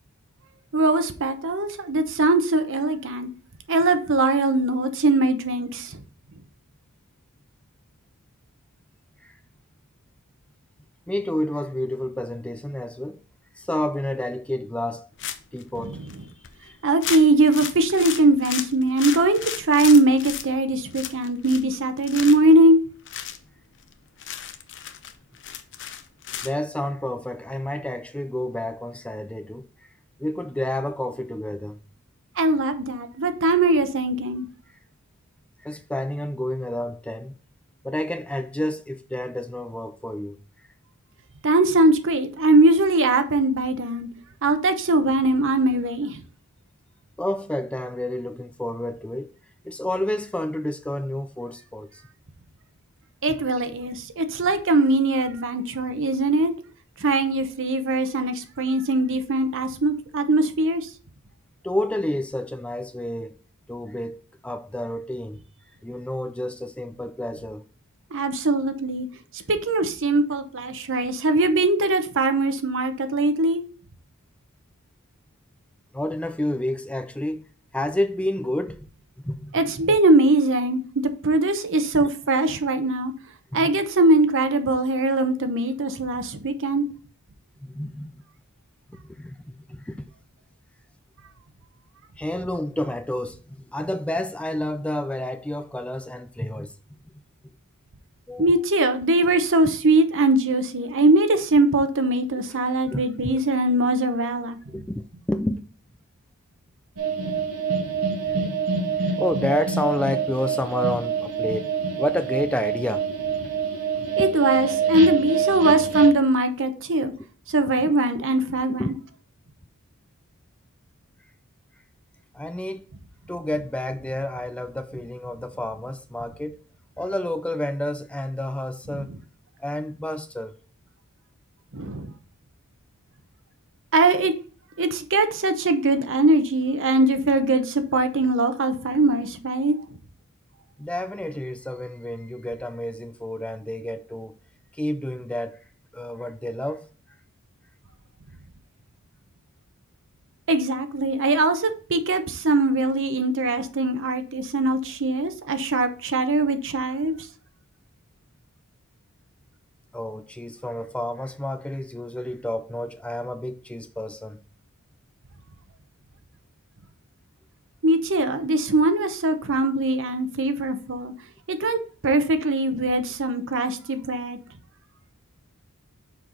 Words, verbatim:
Rose petals? That sounds so elegant. I love floral notes in my drinks. Me too, it was beautiful presentation as well. Served in a delicate glass teapot. Okay, you've officially convinced me. I'm going to try and make it there this weekend, maybe Saturday morning. That sounds perfect. I might actually go back on Saturday too. We could grab a coffee together. I love that. What time are you thinking? I was planning on going around ten, but I can adjust if that does not work for you. ten sounds great. I'm usually up and by then. I'll text you when I'm on my way. Perfect, I am really looking forward to it. It's always fun to discover new food spots. It really is. It's like a mini adventure, isn't it? Trying new flavors and experiencing different atmo- atmospheres. Totally is such a nice way to break up the routine. You know, just a simple pleasure. Absolutely. Speaking of simple pleasures, have you been to that farmer's market lately? Not in a few weeks, actually. Has it been good? It's been amazing. The produce is so fresh right now. I get some incredible heirloom tomatoes last weekend. Heirloom tomatoes are the best. I love the variety of colors and flavors. Me too. They were so sweet and juicy. I made a simple tomato salad with basil and mozzarella. Oh, that sounds like pure summer on a plate. What a great idea. It was, and the basil was from the market too, so vibrant and fragrant. I need to get back there. I love the feeling of the farmers market, all the local vendors and the hustle and bustle. I, it it's got such a good energy, and you feel good supporting local farmers, right? Definitely, it's a win-win. You get amazing food, and they get to keep doing that uh, what they love. Exactly. I also pick up some really interesting artisanal cheese, a sharp cheddar with chives. Oh, cheese from a farmer's market is usually top-notch. I am a big cheese person. Me too. This one was so crumbly and flavorful. It went perfectly with some crusty bread.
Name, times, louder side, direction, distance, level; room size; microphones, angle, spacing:
voice 1, 0.7-3.3 3.7-6.0 15.8-16.0 16.8-22.8 32.4-34.5 41.4-44.1 44.4-46.2 53.2-56.5 57.0-60.9 68.1-69.1 69.3-73.6 79.5-83.1 83.5-86.9 98.4-104.6 114.2-117.1 117.5-118.9 128.9-129.0 131.7-132.1 133.9-134.3 134.8-139.7 150.5-157.2 167.8-171.1 171.5-171.8 172.0-174.4, right 2 dB, 60° right, 0.9 m, -21 dB
voice 2, 11.1-13.2 13.5-15.1 15.5-16.1 16.6-16.8 26.4-29.7 30.2-31.8 35.6-37.3 37.8-40.4 47.2-49.3 49.6-52.0 61.6-63.4 63.7-65.4 65.8-67.6 75.9-77.5 77.7-78.9 79.2-79.5 79.8-80.0 82.0-82.1 83.6-83.7 87.6-88.1 88.9-90.1 92.2-96.7 97.1-97.2 98.3-98.5 102.9-103.4 104.7-105.6 108.3-108.4 109.0-111.7 112.0-113.2 114.0-114.3 115.6-115.9 117.8-117.9 118.7-118.9 122.3-122.9 123.3-126.6 127.0-129.2 129.6-130.5 140.8-144.4 144.7-145.6 145.9-146.9 159.9-164.4, left 1 dB, 5° left, 0.4 m, -30 dB
sound 1, 15.2-15.6 16.1-16.2 16.4-16.6 17.0-20.5 20.9-21.7 22.0-22.5 23.1-23.4 23.8-23.9 24.2-26.5, left 10 dB, 55° left, 0.8 m, -33 dB
sound 2, 107.0-116.1, right 6 dB, 75° right, 1.6 m, -26 dB
5.9 x 4.7 x 5.0 m
head